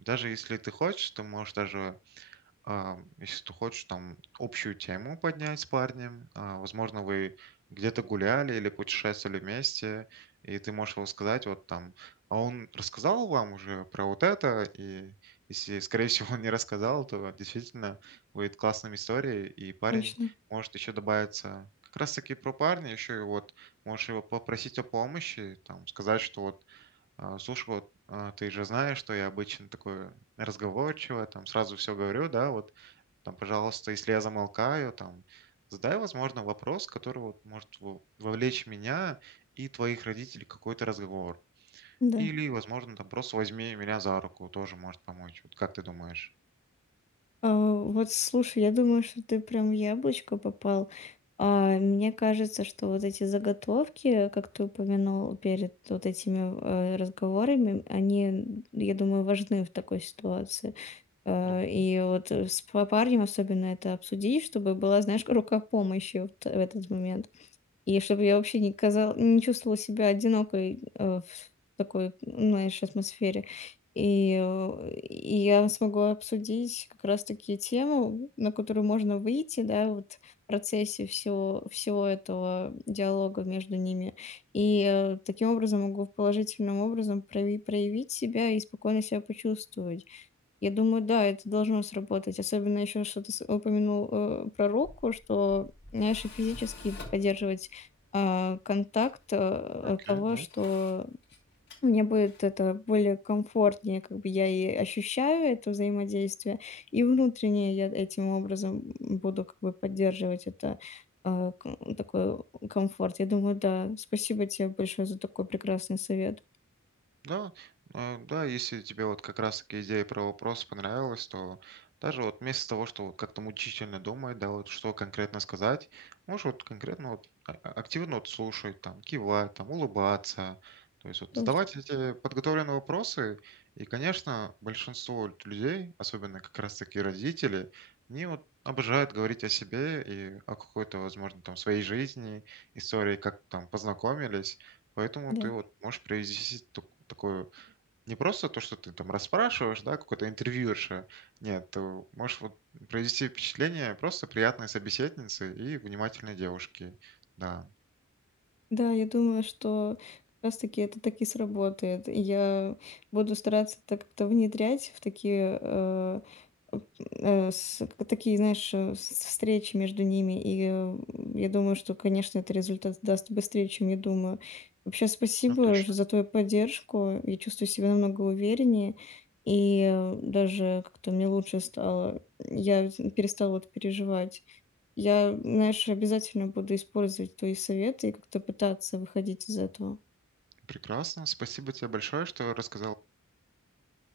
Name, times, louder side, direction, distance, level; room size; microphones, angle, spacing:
voice 1, 0.1-2.4 2.7-20.1 20.5-21.7 21.9-26.9 27.2-27.8 28.1-30.1 30.4-32.9 33.3-35.5 35.7-41.3 41.7-41.9 42.2-46.3 61.5-61.6 99.8-100.5 117.2-117.7 117.9-127.2 127.5-138.4 138.7-146.6 147.2-147.7 148.1-152.5 152.9-157.7 175.7-175.8 190.7-192.9, right 6 dB, 45° right, 0.4 m, -34 dB
voice 2, 19.9-20.3 42.0-42.3 47.4-51.1 51.4-61.0 61.3-67.3 67.9-71.5 71.9-80.0 80.5-90.2 90.6-97.9 98.1-101.1 101.8-112.4 112.7-116.4 131.3-131.5 145.3-145.5 158.7-160.2 160.4-166.4 166.7-166.8 167.2-179.2 179.5-182.2 182.5-184.3 185.0-190.0, left 4 dB, 30° left, 0.4 m, -29 dB
Tools, 94.8-102.6, left 2 dB, 50° left, 1.6 m, -50 dB
9.7 x 6.3 x 2.3 m
head